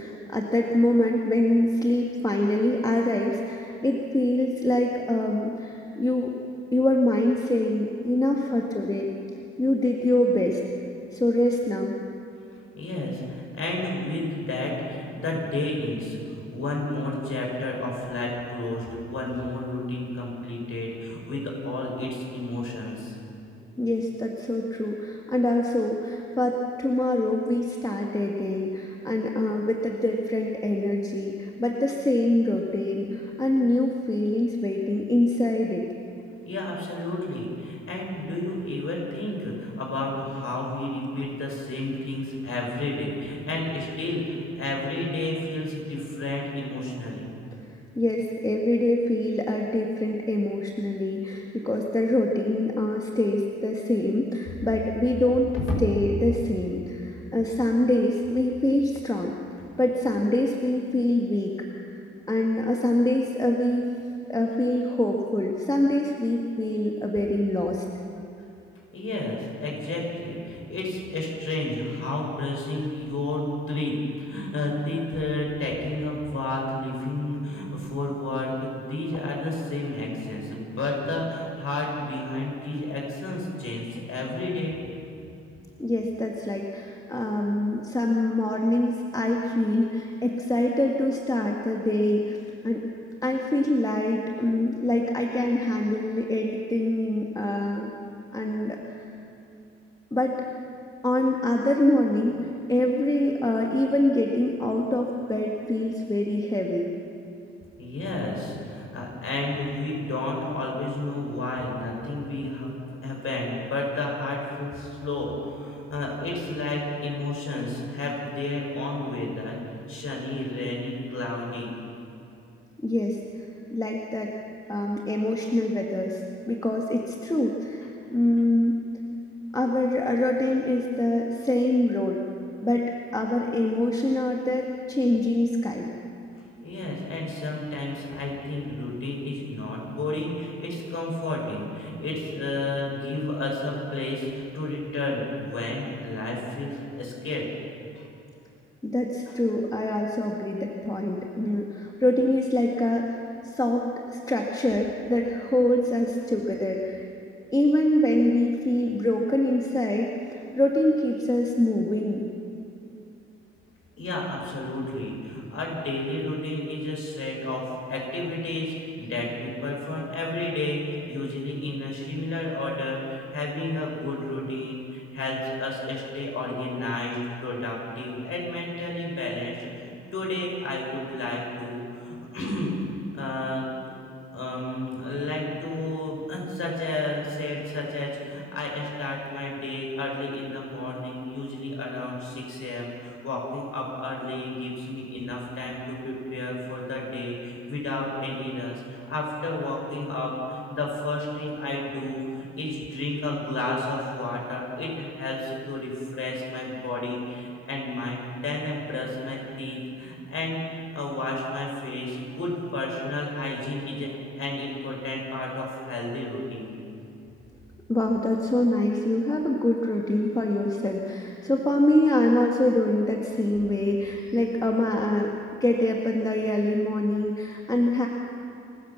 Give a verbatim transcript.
At that moment, when sleep finally arrives, it feels like um, you your mind saying, "Enough for today. You did your best. So rest now." Yes, and with that, the day ends. One more chapter of life closed, one more routine completed with all its emotions. Yes, that's so true. And also, for tomorrow, we start again and uh, with a different energy, but the same routine and new feelings waiting inside it. Yeah, absolutely. And do you ever think about how we repeat the same things every day and still every day feels different emotionally? Yes, every day feel uh, different emotionally because the routine uh, stays the same, but we don't stay the same. Uh, some days we feel strong, but some days we feel weak, and uh, some days uh, we uh, feel hopeful. Some days we feel uh, very lost. Yes, exactly. It's strange how brushing your teeth, uh, teeth uh, taking a bath, leaving for work, these are the same actions, but the heart behind these actions change every day. Yes, that's like um, some mornings I feel excited to start the day, and I feel light, um, like I can handle anything. Uh, and but on other morning, every uh, even getting out of bed feels very heavy. Yes, uh, and we don't always know why nothing big hap- happened, but the heart feels slow. Uh, it's like emotions have their own weather, sunny, rainy, cloudy. Yes, like that um, emotional weathers because it's true. Mm, our routine is the same road, but our emotion are the changing sky. Yes, and sometimes I think routine is not boring, it's comforting. It's uh, give us a place to return when life feels scared. That's true. I also agree that point. Mm, routine is like a soft structure that holds us together. Even when we feel broken inside, routine keeps us moving. Yeah, absolutely. A daily routine is a set of activities that we perform every day, usually in a similar order. Having a good routine helps us stay organized, productive, and mentally balanced. Today, I would like to uh, um like to uh, such as said such as I start my day early in the morning, usually around six a.m. Walking up early gives me enough time to prepare for the day without any rush. After walking up, the first thing I do is drink a glass of water. It helps to refresh my body and mind. Then I brush my teeth and uh, wash my face. Good personal hygiene is an important part of healthy routine. Wow, that's so nice. You have a good routine for yourself. So for me, I'm also doing that same way. Like um, uh, get up in the early morning and ha-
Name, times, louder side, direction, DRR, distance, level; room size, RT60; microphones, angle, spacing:
voice 1, 0.0-6.3 6.7-9.1 9.6-10.6 11.1-12.0 23.8-35.8 48.0-55.5 55.8-59.3 59.8-61.5 62.3-63.9 64.3-67.8 85.8-92.4 92.6-92.8 93.2-97.9 98.3-98.9 100.1-100.4 101.0-106.9 122.8-124.3 124.7-128.8 129.5-132.2 132.6-135.9 148.8-153.9 154.1-157.1 157.5-162.3 217.9-225.3 225.6-228.1, left 1 dB, 10° left, 0 dB, 2.1 m, -25 dB
voice 2, 12.7-23.1 36.5-47.3 55.7-55.8 68.9-84.8 102.3-102.4 107.8-112.7 113.0-119.6 119.9-121.7 136.6-147.5 147.9-148.0 149.3-149.4 164.0-182.7 183.1-183.9 184.3-210.6 210.9-214.1 214.4-216.8, left 2 dB, 45° left, -1 dB, 6.4 m, -31 dB
28.5 x 15.5 x 6.0 m, 2.6 s
figure-of-eight pair, 50°, 31 cm